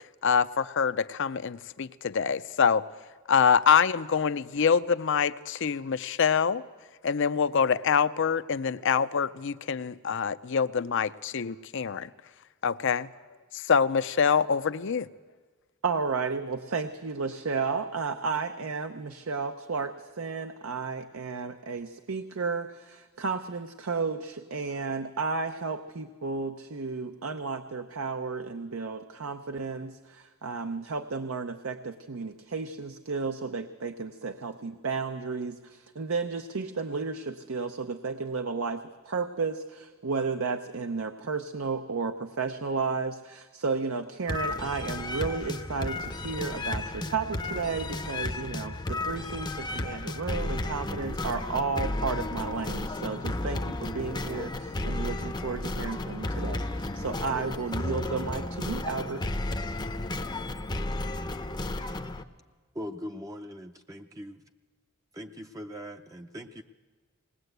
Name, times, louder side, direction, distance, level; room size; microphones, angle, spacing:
voice 1, 0.2-2.8 3.3-6.6 7.0-12.1 12.6-13.1 13.5-15.1, left 6 dB, 60° left, 0.6 m, -25 dB
voice 2, 15.8-56.6 56.9-59.2, right 4 dB, 75° right, 0.7 m, -33 dB
sound 1, 44.3-62.2, left 2 dB, 20° left, 0.7 m, -33 dB
voice 3, 62.7-64.4 65.1-66.6, equal, 15° right, 0.6 m, -40 dB
20.0 x 19.5 x 8.0 m
head